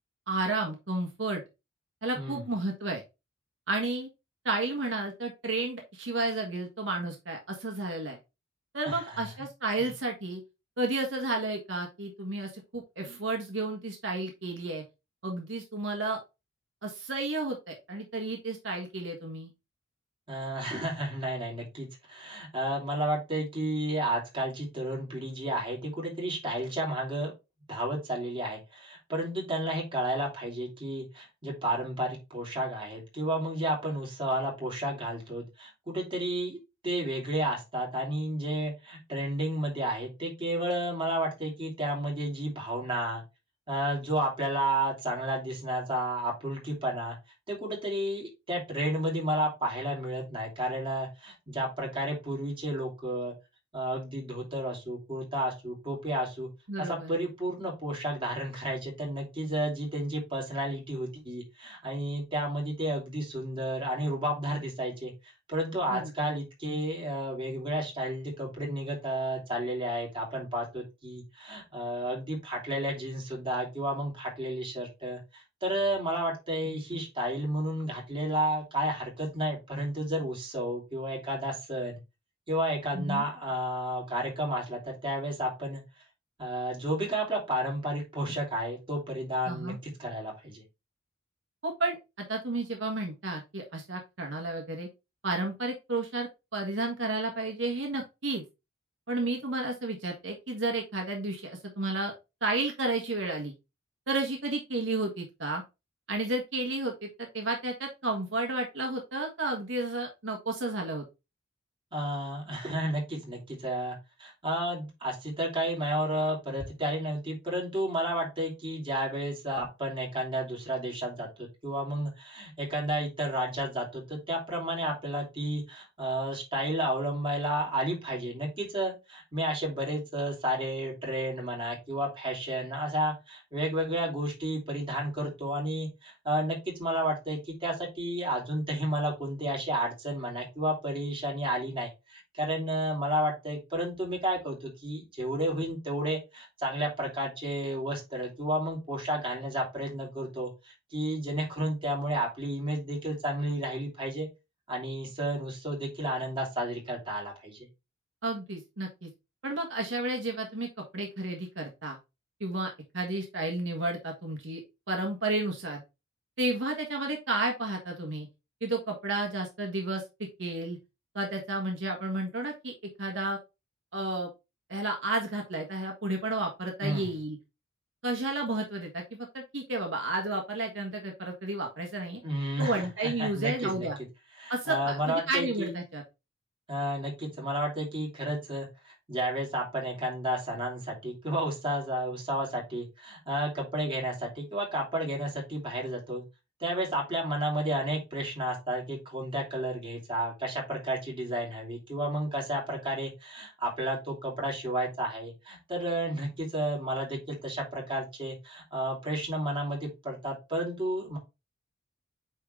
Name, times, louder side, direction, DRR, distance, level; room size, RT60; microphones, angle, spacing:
voice 1, 0.3-1.4 2.0-3.0 3.7-4.1 4.4-8.2 8.7-10.4 10.8-14.8 15.2-16.2 16.8-19.5 56.7-57.1 65.9-66.3 76.7-77.0 82.9-83.2 89.5-89.8 91.6-94.9 95.2-98.4 99.1-102.1 102.4-103.5 104.1-105.6 106.1-111.1 158.2-159.1 159.4-162.0 162.4-164.6 164.9-165.8 166.4-168.3 168.6-170.0 170.4-170.8 171.1-172.7 173.0-173.4 173.9-174.3 174.7-177.4 178.0-182.2 182.6-184.0 184.5-186.0, right 2 dB, 70° right, 2 dB, 1.5 m, -32 dB
voice 2, 8.8-9.2 9.8-9.9 20.3-27.3 27.7-36.6 36.8-43.2 43.7-47.2 47.5-53.3 53.7-56.5 56.8-82.0 82.5-85.8 86.4-90.6 111.9-154.3 154.7-157.7 176.8-177.1 182.2-183.9 184.4-185.7 186.7-196.2 196.6-211.2, right 1 dB, 25° right, -2 dB, 3.0 m, -32 dB
9.0 x 3.8 x 3.4 m, 0.25 s
head